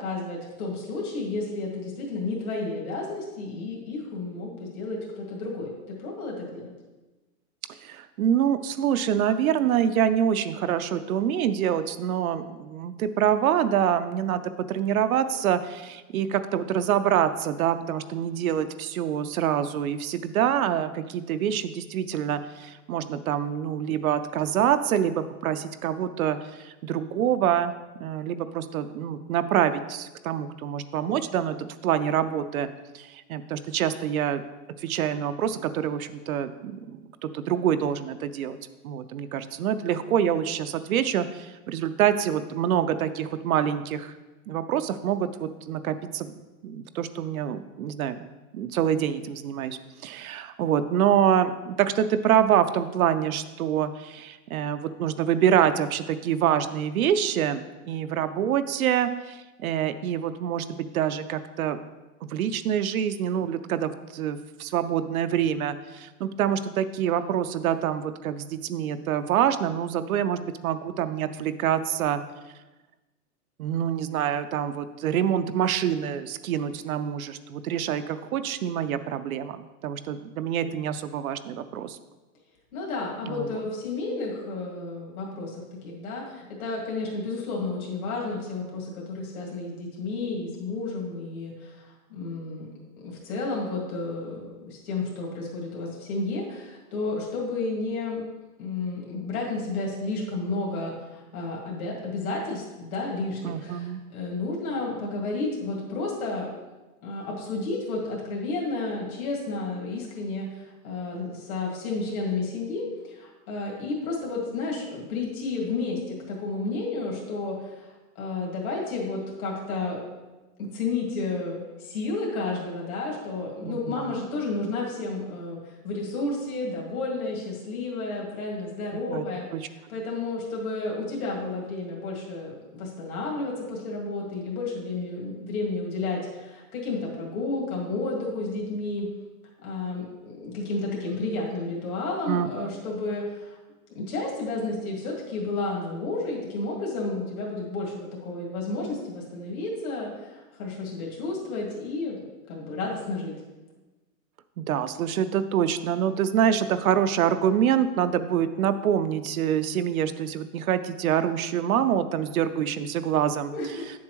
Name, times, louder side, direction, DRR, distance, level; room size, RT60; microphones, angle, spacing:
voice 1, 0.0-6.7 82.7-92.7 93.0-98.2 98.6-106.5 107.0-120.0 120.6-139.1 139.6-143.6 144.0-152.2 152.5-153.3 163.5-163.8, left 3 dB, 75° left, -3 dB, 2.2 m, -32 dB
voice 2, 7.8-27.7 28.0-31.6 31.8-32.7 32.9-34.4 34.8-38.6 38.8-44.2 44.5-46.3 46.6-48.2 48.5-60.7 60.9-61.8 62.3-72.2 73.6-82.0 83.3-83.5 103.4-104.0 123.6-124.1 128.9-129.2 129.5-129.6 142.3-142.7 154.6-163.5, right 9 dB, 75° right, 11 dB, 0.6 m, -26 dB
8.8 x 7.2 x 3.1 m, 1.1 s
supercardioid pair, 175°, 43 cm